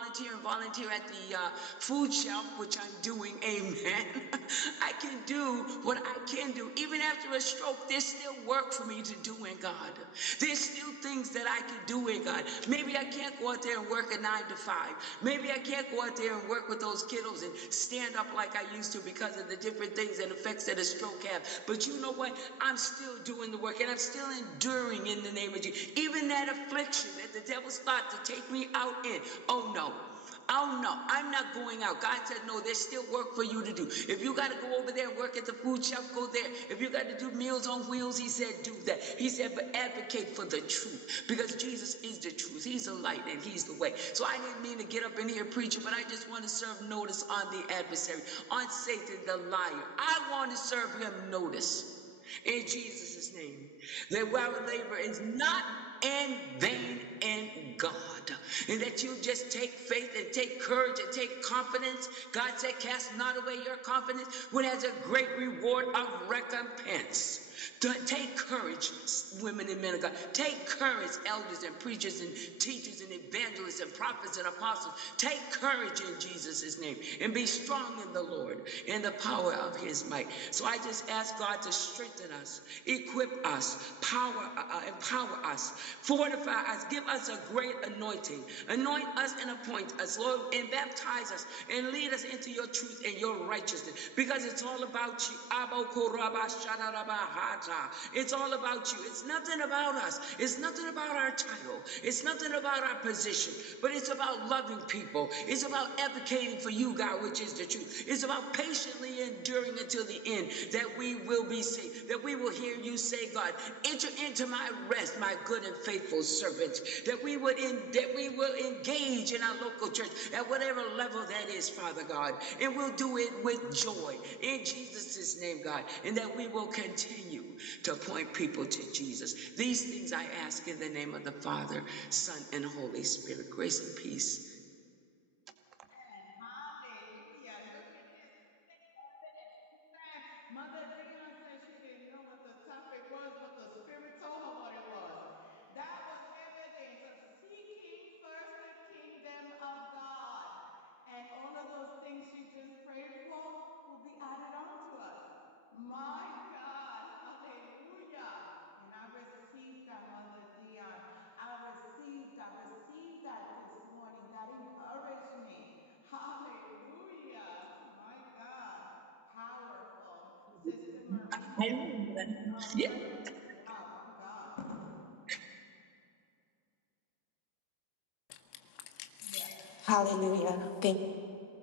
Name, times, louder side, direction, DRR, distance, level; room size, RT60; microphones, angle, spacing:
voice 1, 0.0-51.8 52.2-55.6 56.0-134.6 170.5-170.7 171.1-172.9 175.3-175.4, right 7 dB, 30° right, 6 dB, 2.1 m, -36 dB
voice 2, 54.7-55.4 135.9-138.3 139.3-139.4 139.9-153.6 153.9-155.2 155.7-158.5 158.8-168.9 169.2-170.3 170.6-171.9 172.2-173.0 173.5-174.8 179.2-179.5, left 3 dB, 60° left, -2 dB, 3.3 m, -49 dB
voice 3, 179.0-179.4 179.8-180.9, left 8 dB, 45° left, 7 dB, 1.7 m, -31 dB
27.0 x 19.0 x 6.7 m, 2.5 s
figure-of-eight pair, 90°, 0 cm